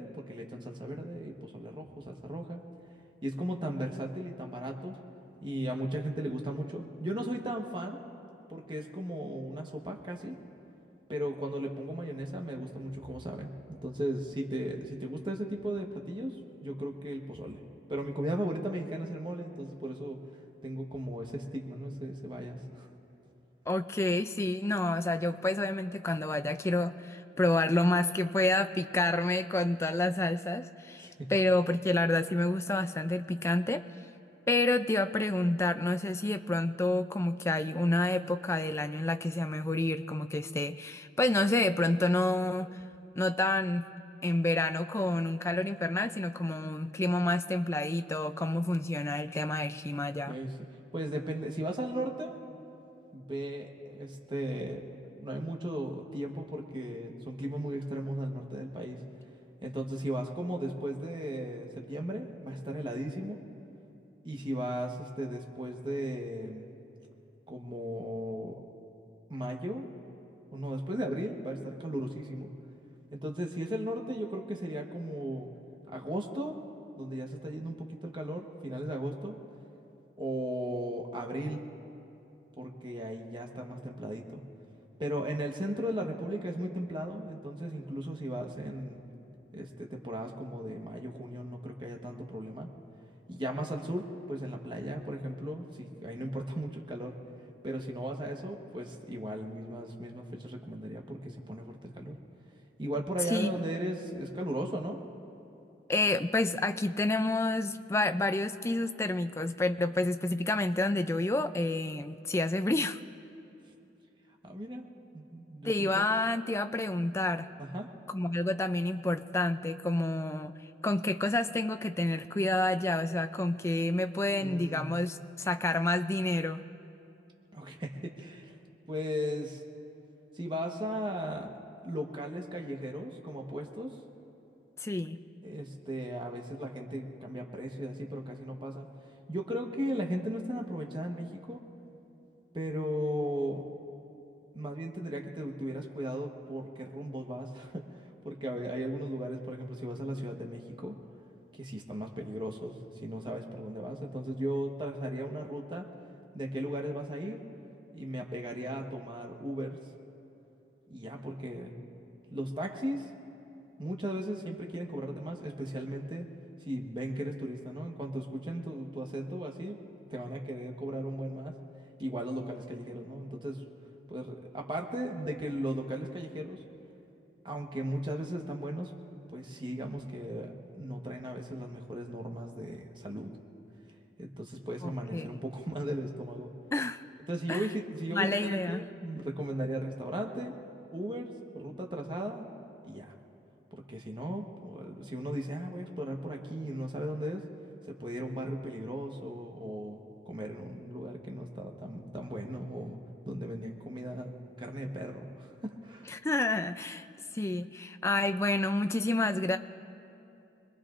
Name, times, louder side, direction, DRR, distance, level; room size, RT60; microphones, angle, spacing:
voice 1, 0.0-2.6 3.2-5.0 5.4-8.0 8.5-10.4 11.1-16.3 16.6-17.6 17.9-20.2 20.6-22.9 31.0-31.3 50.3-50.6 50.9-52.4 53.1-54.8 55.2-59.0 59.6-63.4 64.2-66.7 67.5-68.6 69.3-69.9 70.5-72.5 73.1-75.5 75.9-76.6 77.0-79.4 80.2-81.6 82.6-84.4 85.0-89.0 89.5-92.7 93.3-97.1 97.6-102.2 102.8-105.0 114.4-114.8 115.1-116.1 117.6-117.9 124.4-124.9 127.5-128.6 128.9-129.6 130.3-131.5 131.8-134.0 135.4-138.9 139.3-141.6 142.5-143.6 144.5-151.0 151.5-155.9 156.3-157.4 157.9-159.8 160.9-161.7 162.3-163.0 163.8-166.3 166.6-169.8 170.1-171.5 172.0-173.6 174.1-176.6 177.4-178.9 179.3-183.3 184.2-186.5 187.3-190.5 190.9-191.3 191.5-192.4 192.8-193.1 193.7-197.4 197.8-203.0 203.2-206.1, equal, 25° right, 2 dB, 1.2 m, -36 dB
voice 2, 23.7-33.8 34.5-42.8 43.2-43.8 44.2-50.4 103.3-103.5 105.9-113.0 115.6-117.5 118.1-120.5 120.8-126.6 134.8-135.2 184.8-185.4 186.7-187.1 187.5-187.7 188.1-188.8 206.1-207.0 207.3-209.6, left 2 dB, 15° left, 10 dB, 0.4 m, -29 dB
25.5 x 21.0 x 2.5 m, 2.8 s
head